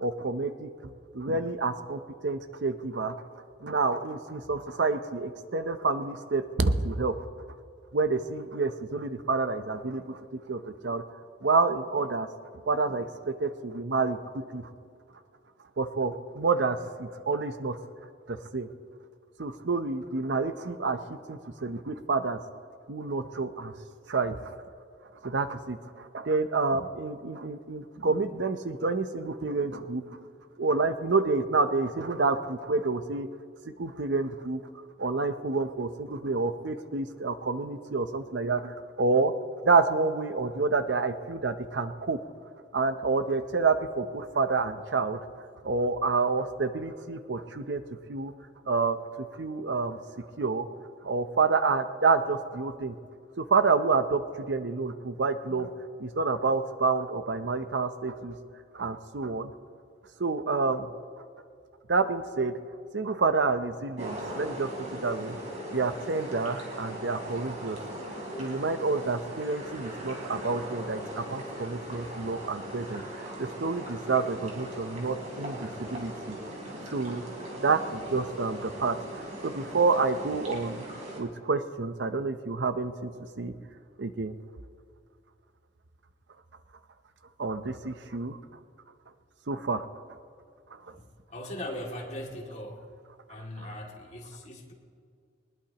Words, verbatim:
or comedic, rarely as competent caregiver. Now, in, in some society, extended family step in to help, where they see, yes, it's only the father that is available to take care of the child, while in others, fathers are expected to remarry quickly. But for mothers, it's always not the same. So slowly, the narrative are shifting to celebrate fathers who nurture and strive. So that is it. Then, uh, in, in, in commit them, say joining single parent group, or like you know, there is now there is even that group where they will say single parent group, online forum for single parent, or faith-based uh, community, or something like that. Or that's one way or the other that I feel that they can cope, and or their therapy for both father and child, or uh, or stability for children to feel uh, to feel um, secure, or father, and that's just the whole thing. So father who adopt children alone provide love. It's not about bound or by marital status and so on. So um, that being said, single father are resilient. Let me just put it that way. They are tender and they are courageous. They remind us that parenting is not about gender, it's about commitment, love, and presence. The story deserves recognition, not invisibility. So that is just um, the part. So before I go on with questions, I don't know if you have anything to say again on this issue so far. I would say that we have addressed it all, and uh, it's, it's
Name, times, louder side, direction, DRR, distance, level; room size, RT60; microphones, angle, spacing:
voice 1, 0.0-3.2 3.6-7.1 7.9-11.0 11.4-12.3 12.7-14.2 14.5-14.6 15.8-17.8 18.3-18.7 19.4-22.4 22.9-23.7 24.1-24.6 25.2-30.2 30.6-33.3 33.7-34.6 35.0-39.3 39.6-42.2 42.7-45.2 45.6-47.8 48.1-48.3 48.7-50.0 50.4-50.7 51.0-52.9 53.4-55.7 56.0-58.3 58.7-59.5 60.2-60.9 61.9-62.5 62.9-65.4 65.7-67.8 68.4-76.4 76.9-77.2 77.5-80.9 81.2-83.1 83.4-83.5 84.0-84.3 87.4-88.4 89.5-89.8 90.9-91.0 93.6-93.7, right 4 dB, 65° right, 10 dB, 0.7 m, -28 dB
sound 1, 64.0-81.2, right 1 dB, 35° right, 3.5 m, -39 dB
voice 2, 91.3-92.9 93.3-94.7, left 1 dB, 35° left, -1 dB, 2.2 m, -39 dB
22.0 x 20.0 x 2.9 m, 2.3 s
head